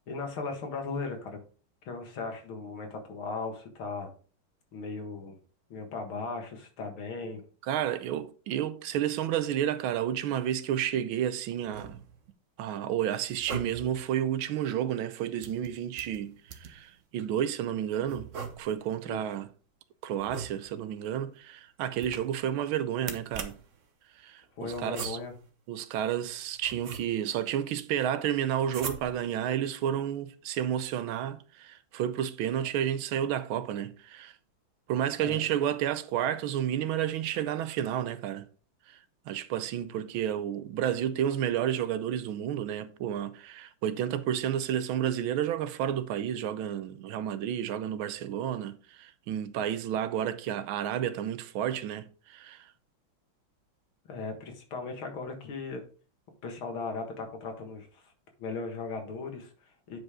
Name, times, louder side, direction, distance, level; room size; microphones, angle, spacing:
voice 1, 0.1-1.4 1.8-4.1 4.7-5.4 5.7-7.4 19.1-19.2 24.6-25.3 35.2-35.4 54.1-55.9 56.4-58.1 58.4-60.0, left 4 dB, 85° left, 2.4 m, -37 dB
voice 2, 7.7-12.0 12.6-18.3 18.6-19.5 20.0-23.6 24.2-25.2 25.7-34.3 34.9-38.4 38.9-39.0 39.3-52.7, right 10 dB, 85° right, 1.5 m, -31 dB
sound 1, 11.6-12.3 13.3-14.0 15.4-16.9 18.1-19.0 20.2-21.0 21.9-22.5 23.0-23.8 24.7-25.5 26.2-27.4 28.7-29.4, right 6 dB, 50° right, 1.0 m, -41 dB
9.3 x 5.2 x 3.6 m
omnidirectional pair, 2.2 m